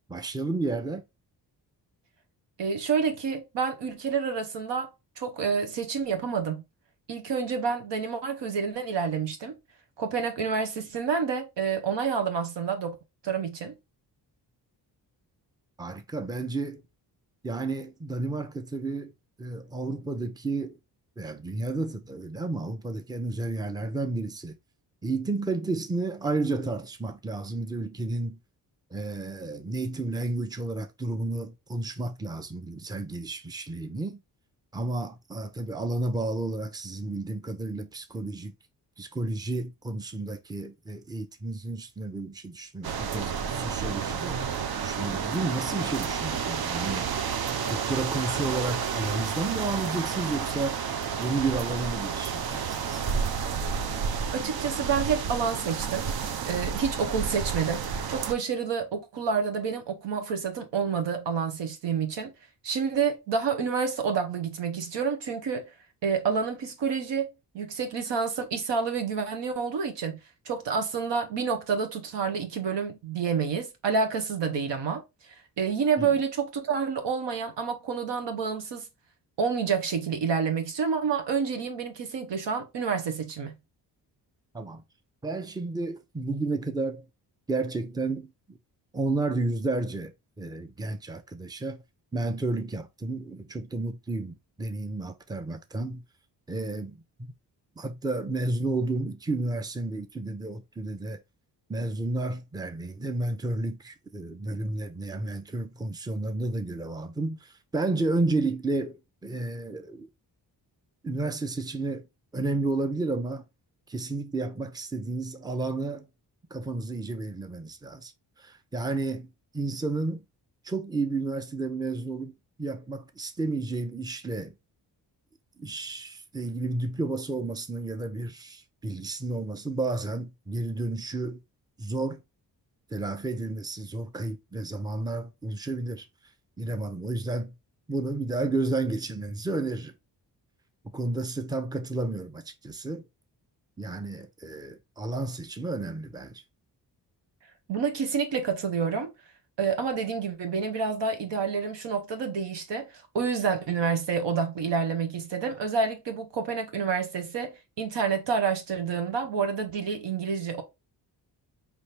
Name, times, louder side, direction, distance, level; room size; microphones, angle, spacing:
voice 1, 0.1-1.0 15.8-16.8 17.4-19.1 19.4-20.8 21.2-24.6 25.0-28.4 28.9-34.2 34.7-38.5 39.0-44.4 44.8-47.1 47.7-50.8 51.2-53.0 76.0-76.1 84.5-84.8 85.2-87.1 87.5-88.6 88.9-91.8 92.1-96.0 96.5-97.0 97.8-101.2 101.7-110.1 111.0-112.1 112.3-113.4 113.9-116.1 116.5-118.1 118.4-119.3 119.5-120.2 120.6-124.5 125.6-131.4 131.8-132.2 132.9-136.1 136.6-137.5 137.9-139.9 140.9-143.1 143.8-146.4, right 2 dB, 10° right, 0.7 m, -31 dB
voice 2, 2.6-4.9 5.2-6.6 7.1-9.6 10.0-13.0 13.2-13.7 54.3-56.1 56.4-57.8 58.1-62.3 62.6-65.7 66.0-67.3 67.5-70.2 70.4-75.0 75.6-78.9 79.4-83.5 147.7-149.1 149.6-160.6, right 6 dB, 85° right, 1.2 m, -28 dB
sound 1, 42.8-58.3, right 7 dB, 60° right, 0.7 m, -31 dB
4.2 x 3.1 x 3.3 m
cardioid pair, 85°, 42 cm